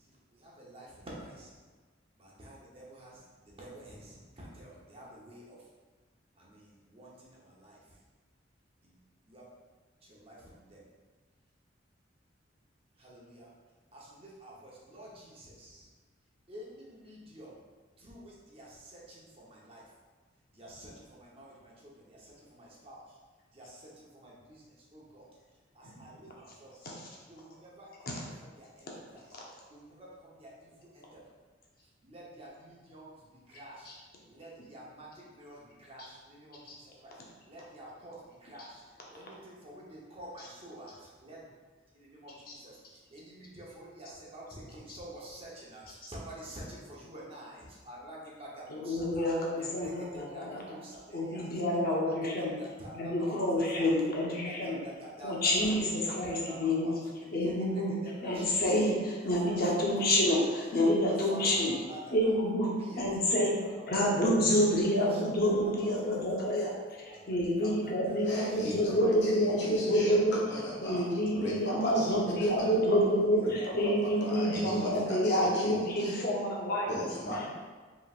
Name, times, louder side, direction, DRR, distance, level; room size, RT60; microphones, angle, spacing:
voice 1, 0.4-0.9 1.2-1.5 2.2-3.1 3.6-5.6 6.4-7.7 9.3-9.4 10.1-10.4 10.7-10.8 13.0-13.5 13.9-15.8 16.5-17.5 18.0-19.8 20.6-20.9 21.2-22.2 22.5-23.0 23.5-23.9 24.1-24.6 24.9-25.2 25.8-26.7 27.3-27.9 28.6-28.8 29.1-29.2 29.7-30.1 30.4-31.0 32.0-33.1 33.5-33.9 34.3-35.1 35.3-37.1 37.5-38.1 38.4-38.8 39.1-40.9 41.2-41.4 41.9-42.7 43.1-49.3 49.8-51.4 51.9-52.1 52.6-53.3 53.5-53.9 54.4-55.7 56.0-56.9 57.2-57.5 58.0-58.5 59.2-59.6 60.6-60.7 61.0-62.0 62.8-63.0 64.0-64.1 65.0-65.1 65.4-65.5 66.2-66.5 67.1-67.2 67.6-68.5 68.7-68.8 69.7-69.8 71.4-71.5 72.5-72.6 73.6-73.7 76.8-76.9, right 1 dB, 30° right, -5 dB, 0.9 m, -49 dB
voice 2, 48.7-50.8 51.1-52.6 52.9-54.8 55.2-57.0 57.3-57.9 58.2-61.8 62.1-63.6 63.9-70.4 70.8-76.9, equal, 50° left, -3 dB, 0.7 m, -28 dB
voice 3, 68.2-73.0 73.4-73.5 73.8-76.2 76.9-77.4, equal, 70° left, -5 dB, 1.2 m, -38 dB
5.4 x 3.2 x 2.4 m, 1.4 s
head